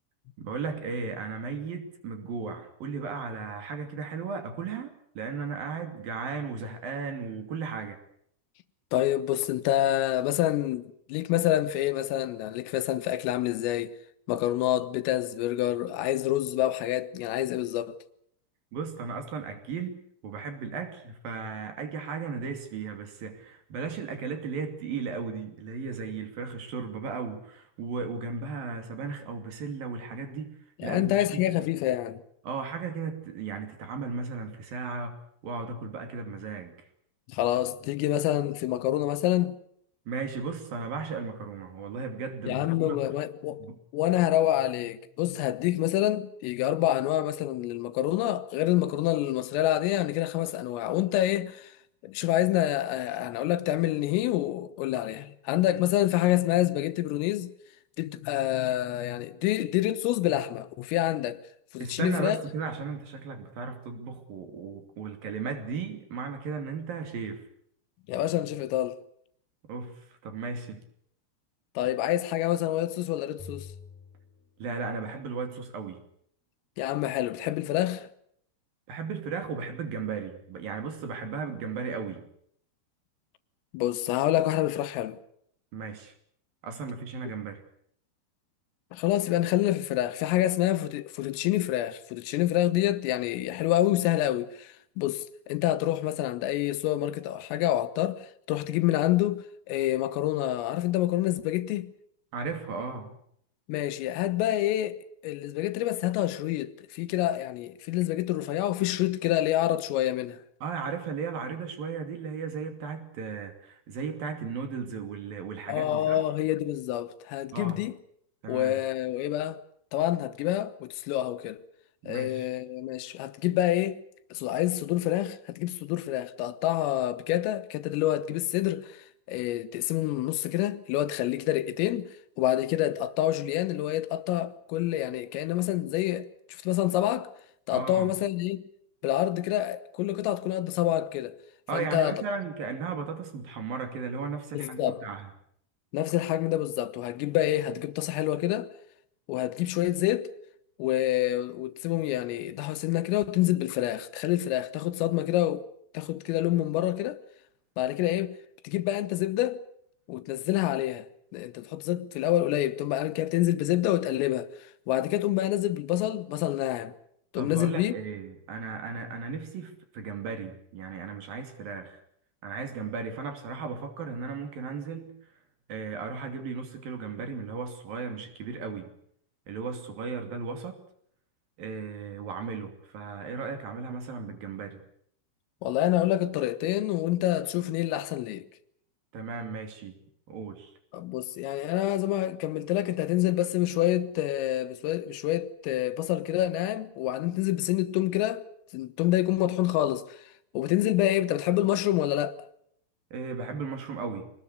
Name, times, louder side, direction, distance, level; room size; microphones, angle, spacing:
voice 1, 0.4-8.0 18.7-20.0 20.2-30.5 30.8-31.6 32.4-36.8 40.1-42.9 61.8-67.4 69.7-70.8 74.6-76.0 78.9-82.3 85.7-86.1 86.6-87.6 102.3-103.2 110.6-116.2 117.5-117.8 118.4-118.8 122.0-122.5 137.7-138.1 141.7-145.3 167.4-172.0 172.4-175.1 175.7-178.9 179.5-180.8 181.6-184.9 189.1-189.9 190.3-190.7 203.1-204.3, right 5 dB, 50° right, 4.0 m, -35 dB
voice 2, 8.9-13.9 14.3-18.0 30.8-32.2 37.3-39.6 42.5-43.6 43.9-51.7 52.0-57.6 58.0-61.4 61.7-62.4 68.1-69.0 71.8-73.7 76.8-78.1 83.7-85.2 88.9-101.9 103.7-105.0 105.2-110.4 115.7-117.9 118.5-119.6 119.9-121.6 122.1-124.0 124.3-129.0 129.3-132.1 132.4-136.3 136.6-137.3 137.7-138.6 139.0-141.4 141.7-142.2 144.5-145.0 145.9-148.7 149.3-150.3 150.8-155.7 156.0-157.2 157.8-158.4 158.6-159.6 160.1-161.1 161.3-164.5 164.9-166.9 167.3-168.0 185.6-188.5 190.9-198.5 198.7-200.2 200.5-202.4, left 14 dB, 80° left, 3.7 m, -27 dB
sound 1, 73.4-75.2, left 4 dB, 5° left, 6.9 m, -47 dB
25.0 x 19.5 x 8.3 m
omnidirectional pair, 6.0 m